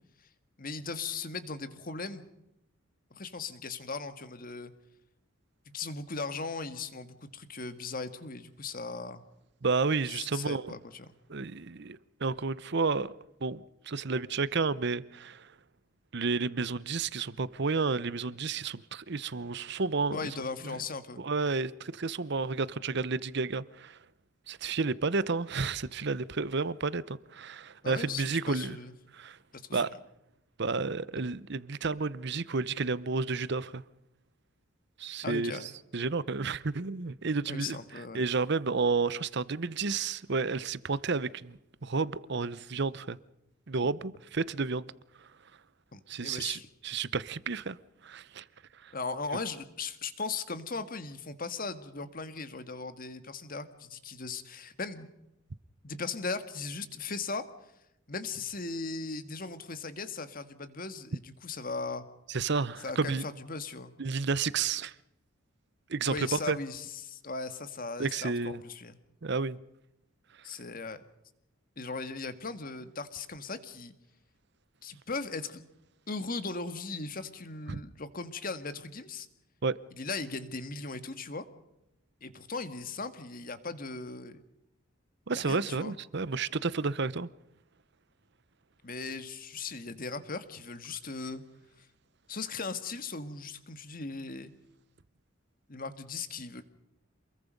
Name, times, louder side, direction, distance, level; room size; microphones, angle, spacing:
voice 1, 0.6-2.2 3.1-4.7 5.6-9.2 10.1-11.1 20.1-21.2 27.8-28.9 29.5-29.9 35.2-35.7 37.5-38.3 45.9-46.7 48.9-55.1 55.8-57.5 58.1-62.0 62.8-63.9 66.0-69.0 70.4-71.0 71.8-73.9 74.8-75.6 76.1-79.3 79.9-81.4 82.2-84.4 85.3-85.9 88.8-91.4 91.8-91.9 92.3-94.5 95.7-96.6, left 4 dB, 45° left, 1.8 m, -38 dB
voice 2, 9.6-10.7 11.3-13.1 13.4-15.5 16.1-20.2 21.2-24.0 24.5-28.8 29.1-29.4 29.7-29.9 30.6-33.8 35.0-35.5 35.9-37.8 38.1-43.2 43.7-44.9 46.1-47.8 48.0-48.4 48.8-48.9 62.3-63.2 64.0-64.9 65.9-66.6 68.0-68.6 69.2-69.6 77.7-77.8 79.6-79.8 85.3-87.3, right 4 dB, 55° right, 0.8 m, -31 dB
28.0 x 21.5 x 5.3 m
head